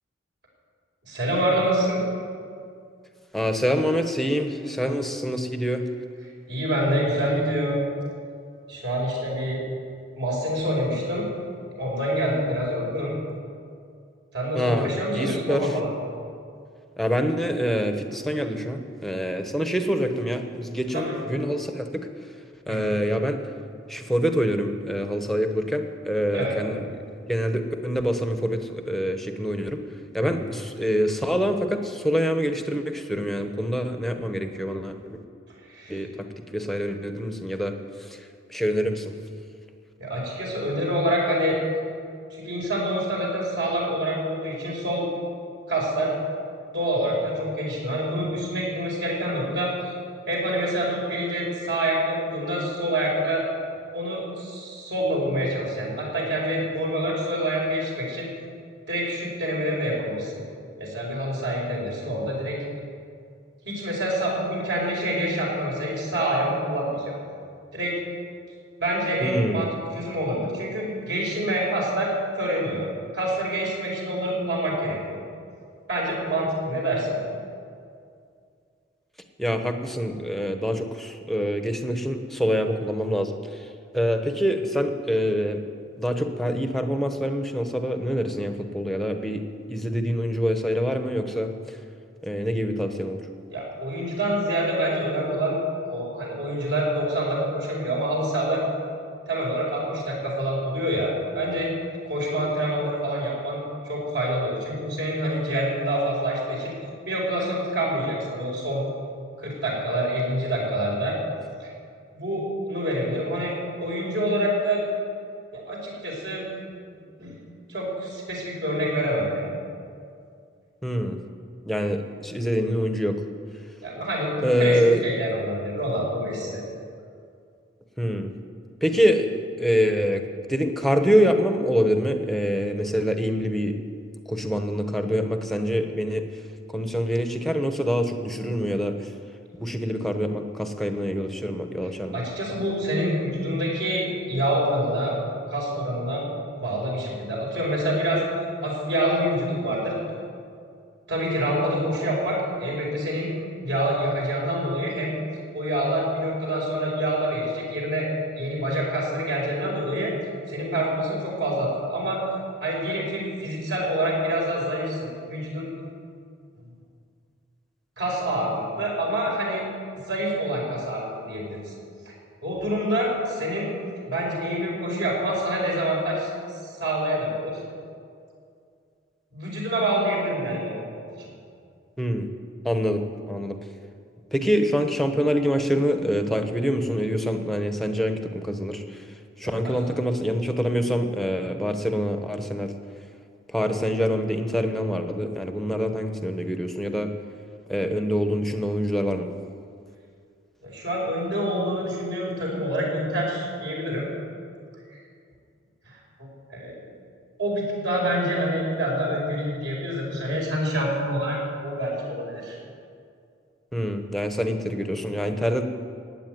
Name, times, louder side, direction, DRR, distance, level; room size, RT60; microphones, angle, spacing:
voice 1, 1.0-2.0 6.5-7.8 8.7-9.6 10.2-11.3 11.8-13.1 14.3-15.9 20.9-21.2 22.7-23.0 26.3-26.5 30.2-30.5 35.7-36.0 40.0-41.6 42.3-45.1 45.7-46.1 46.7-49.9 50.3-53.5 53.9-58.3 58.9-60.4 60.8-62.6 63.7-67.1 67.7-68.0 68.8-72.1 72.4-75.2 75.9-77.2 93.5-95.6 95.9-98.6 99.3-101.7 102.1-106.7 107.1-108.8 109.4-111.2 111.6-111.7 112.1-114.9 115.5-116.5 116.9-117.3 117.7-119.5 123.8-124.3 124.6-126.6 142.1-145.2 145.5-146.2 146.6-148.2 148.6-149.9 151.1-153.3 153.6-155.1 155.5-158.1 158.4-160.1 160.5-162.2 162.6-165.7 168.0-169.6 169.9-171.7 172.1-172.2 172.4-173.7 174.1-176.3 176.8-177.6 179.3-180.8 181.2-181.3 189.4-189.7 200.6-204.1 204.9-205.0 205.9-206.8 207.4-212.6, right 1 dB, 65° right, -3 dB, 5.4 m, -26 dB
voice 2, 3.3-5.8 14.5-15.7 17.0-22.1 22.7-23.4 23.9-26.8 27.3-29.8 30.1-35.2 35.9-39.1 69.2-69.7 79.4-85.6 86.0-89.4 89.7-91.8 92.2-93.2 120.8-121.2 121.7-123.2 124.4-125.0 128.0-128.3 128.8-129.3 129.6-130.2 130.5-133.8 134.3-136.2 136.7-139.1 139.6-142.2 142.6-142.7 182.0-182.3 182.6-183.6 184.3-189.1 189.4-192.7 193.5-197.1 197.7-199.3 213.7-215.6, equal, ahead, 6 dB, 1.1 m, -25 dB
16.0 x 9.7 x 9.4 m, 2.3 s
head